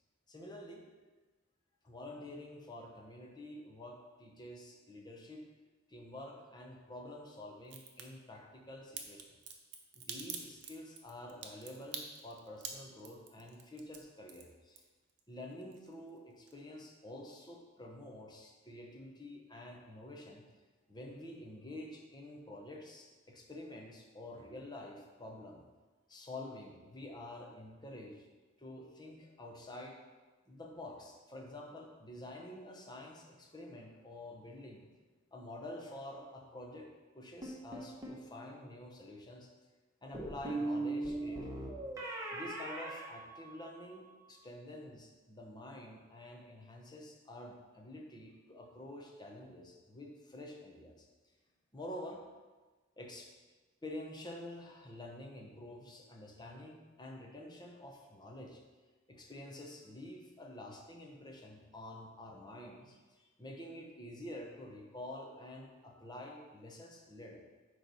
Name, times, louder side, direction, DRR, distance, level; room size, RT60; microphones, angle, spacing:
voice 1, 0.3-0.8 1.8-5.4 5.9-9.2 9.9-14.8 15.3-20.4 20.9-25.6 26.1-28.2 28.6-30.0 30.5-34.9 35.3-36.9 37.1-39.5 40.0-41.7 42.3-50.9 51.7-52.2 53.0-53.3 53.8-58.6 59.1-67.4, left 1 dB, 20° left, 0 dB, 1.0 m, -48 dB
Crack, 7.6-8.0 8.9-15.2 15.5-16.2 16.5-16.6, right 7 dB, 65° right, 0.8 m, -45 dB
sound 1, 37.4-38.2 40.1-43.9, right 2 dB, 15° right, 1.1 m, -39 dB
8.5 x 3.2 x 5.4 m, 1.3 s
head